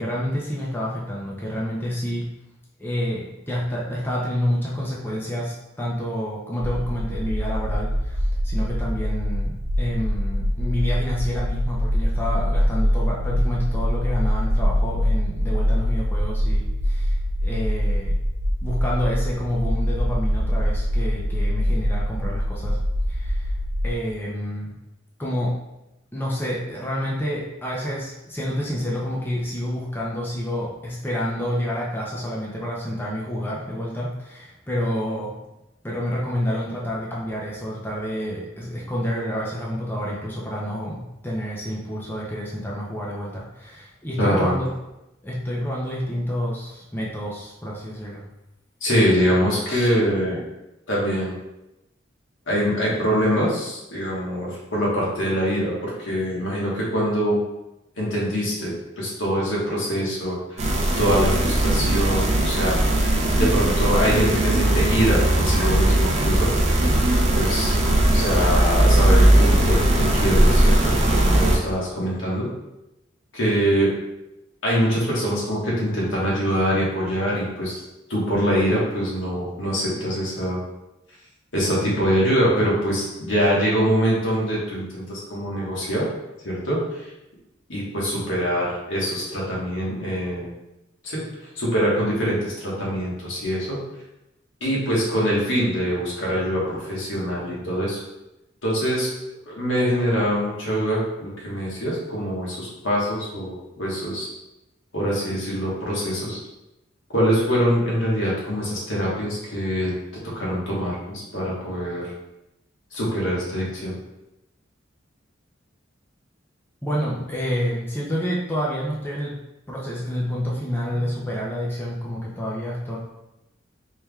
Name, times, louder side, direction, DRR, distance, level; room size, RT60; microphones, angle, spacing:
voice 1, 0.0-2.3 2.8-18.2 18.6-22.8 23.1-23.5 23.8-24.7 25.2-25.5 26.1-35.3 35.8-44.7 45.2-48.2 116.8-119.4 119.7-123.0, equal, 10° left, -4 dB, 0.5 m, -28 dB
sound 1, 6.6-23.9, equal, 85° right, 0.7 m, -23 dB
voice 2, 44.2-44.5 48.8-50.4 50.9-51.3 52.5-57.4 58.0-60.6 61.0-62.8 63.4-66.5 66.8-66.9 67.3-67.7 68.1-72.5 73.3-73.9 74.6-77.8 78.1-80.6 81.5-86.1 86.4-87.1 87.7-90.5 91.0-91.2 91.5-93.8 94.6-98.0 98.6-99.1 99.5-104.3 104.9-106.4 107.1-109.9 110.3-112.1 112.9-114.0, equal, 80° left, -5 dB, 1.3 m, -24 dB
sound 2, 60.6-71.6, right 1 dB, 35° right, 0.5 m, -19 dB
4.3 x 3.3 x 2.3 m, 0.93 s
head